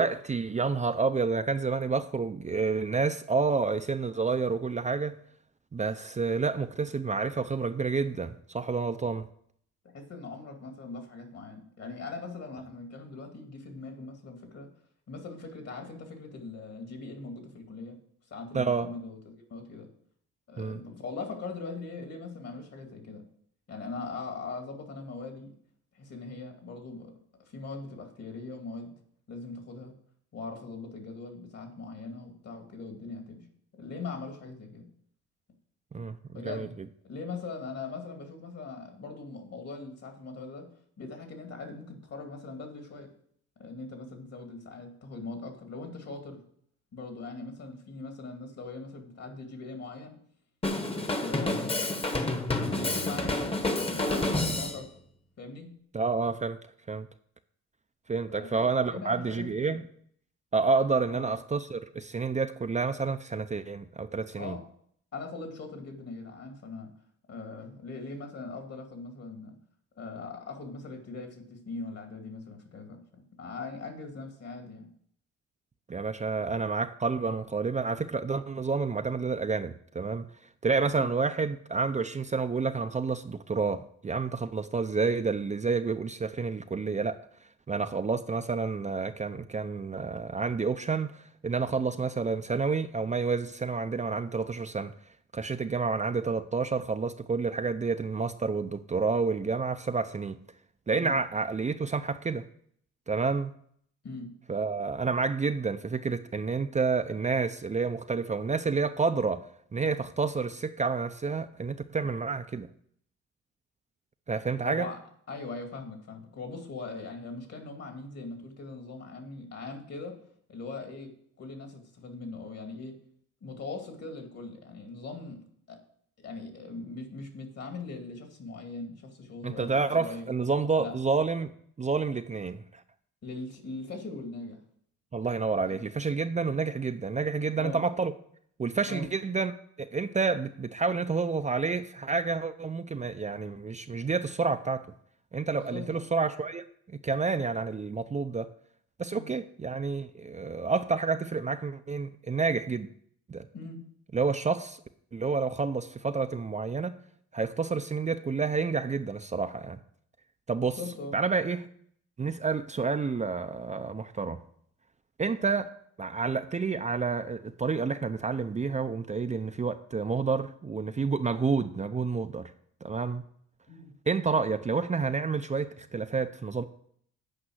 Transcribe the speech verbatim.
دلوقتي يا نهار ابيض، انا كان زماني بخرج آه، ناس اه سن صغير وكل حاجه، بس آه، لا مكتسب معرفه وخبره كبيره جدا، صح ولا أنا غلطان؟ تحس ان عمرك مثلا ضاف حاجات معينه. يعني انا مثلا واحنا بنتكلم دلوقتي جه في دماغي مثلا فكره، مثلا فكره، عارف انت فكره الجي بي ال موجوده في الكليه والساعات اه. المعتمده وتسجيل نقط كده. أه، مم. فوالله فكرت دلوقتي ليه ليه مثلا ما يعملوش حاجه زي كده. يعني انا أ- اظبط انا موادي بحيث ان هي برضو ب- في مواد بتبقى اختياريه ومواد لازم تاخدها، واعرف اظبط الجدول بساعات معينه وبتاع وكده والدنيا هتمشي. ليه ما عملوش حاجه زي كده مم. جميل بجد؟ جدا. ليه مثلا انا مثلا بشوف مثلا برضو م- موضوع الساعات المعتمده ده بيتيح لك ان انت عادي ممكن تتخرج مثلا بدري شويه، ان انت مثلا تزود الساعات تاخد مواد اكتر لو انت شاطر. برضو يعني مثلا في مثلا الناس لو هي مثلا بتعدي جي بي اي معين، آه، بيسمح ان هي تاخد مواد اكتر. فاهمني؟ اه اه، فهمتك فهمتك فهمتك. فهو انا ففي لو في معدي جي حاجات بي كده. ايه اقدر ان انا اه اختصر السنين ديت كلها مثلا في سنتين او ثلاث سنين. اه انا طالب شاطر جدا يا جدعان، فانا آه ليه ليه مثلا افضل اخد مثلا آه اخد مثلا ابتدائي في ست سنين ولا اعدادي مثلا في كذا، فاهم؟ ع- انجز نفسي عادي يعني. يا باشا انا معاك قلبا وقالبا. على فكره ده النظام المعتمد لدى الاجانب، تمام. تلاقي مثلا واحد عنده عشرين سنه وبيقول لك انا مخلص الدكتوراه. يا عم انت خلصتها ازاي؟ ده اللي زيك بيبقوا لسه داخلين الكليه. لا، ما انا خلصت مثلا آه، كان كان آه، عندي اوبشن ان انا اخلص مثلا ثانوي او ما يوازي الثانوي عندنا وانا عندي تلتاشر سنه. خشيت الجامعه وانا عندي تلتاشر، خلصت كل الحاجات ديت، الماستر والدكتوراه والجامعه في سبع سنين، لان امم ع- عقليته سامحه بكده، تمام. امم فانا معاك جدا في فكره ان انت الناس اللي هي مختلفه والناس اللي هي قادره ان هي تختصر السكه على نفسها ان انت بتعمل معاها كده. فهمت هو حاجه؟ ع- ايوه ايوه فاهمك فاهمك. هو بص، هو يعني هي المشكله ان هم عاملين زي ما تقول كده نظام عام عام كده، اللي هو ايه كل الناس هتستفاد منه، او يعني ايه متوسط كده للكل، يعني نظام يعني مش مش متعامل لشخص معين، شخص انت شاطر او شخص تعرف ضعيف. النظام ده لا، ظالم، ظالم الاثنين. لل- للفاشل والناجح. الله ينور عليك. يعني الفاشل جدا والناجح جدا. الناجح جدا انت اه معطله، والفاشل اه جدا انت بت- بتحاول ان انت تضغط عليه في حاجه هو ممكن ما يعني مش مش ديت السرعه بتاعته. انت لو قللت له بالظبط. السرعه شويه كمان يعني عن المطلوب ده، بس اوكي يعني. آه، اكتر حاجه هتفرق معاك مين؟ الناجح جدا، امم اللي هو الشخص اللي هو لو خلص في فتره معينه هيختصر السنين ديت كلها، هينجح جدا الصراحه يعني. طب بالظبط بص اه. تعالى بقى ايه، نسأل سؤال آه، محترم. انت علقت لي على الطريقه اللي احنا بنتعلم بيها، وقمت قايل ان في وقت مهدر وان في جو- مجهود مجهود مهدر، تمام. مم. انت رايك لو احنا هنعمل شويه اختلافات في نظام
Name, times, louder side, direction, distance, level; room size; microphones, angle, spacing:
voice 1, 0.0-5.2 5.7-9.3 18.5-18.9 20.6-20.8 35.9-36.7 55.9-56.6 56.9-57.1 58.1-59.8 60.5-64.6 75.9-80.3 80.6-87.2 87.7-94.9 95.3-100.4 100.9-102.5 103.1-103.5 104.5-109.5 109.7-112.7 114.3-114.9 129.4-131.5 131.8-132.8 135.1-138.1 138.6-139.5 139.8-144.8 145.3-146.6 147.0-148.5 149.0-152.9 153.3-153.5 154.1-154.8 155.1-157.0 157.3-159.8 160.5-160.8 161.1-161.7 162.2-164.4 165.2-165.7 166.0-172.5 172.8-173.2 174.1-176.6, right 4 dB, 25° right, 0.5 m, -29 dB
voice 2, 9.9-14.7 15.1-18.0 18.3-19.9 20.5-23.2 23.7-25.5 26.0-27.2 27.5-28.9 29.3-29.9 30.3-33.4 33.7-34.8 36.3-36.7 37.0-40.7 41.0-43.1 43.6-46.4 46.9-50.2 50.8-52.0 52.6-54.9 55.4-55.7 58.3-59.8 61.1-61.3 64.4-64.6 65.1-66.9 67.3-69.6 70.0-74.9 76.4-76.5 80.9-81.1 101.0-101.2 104.0-104.3 114.7-115.0 115.3-120.1 120.5-121.1 121.4-123.0 123.4-125.8 126.2-130.2 130.8-130.9 133.2-134.6 135.6-135.8 137.5-137.8 138.9-139.1 145.6-146.1 149.1-149.3 153.5-153.8 160.6-161.1 173.7-173.9, left 3 dB, 55° left, 2.6 m, -41 dB
Drum kit, 50.6-54.8, left 2 dB, 20° left, 1.1 m, -29 dB
8.7 x 5.4 x 7.9 m
cardioid pair, 90°, 30 cm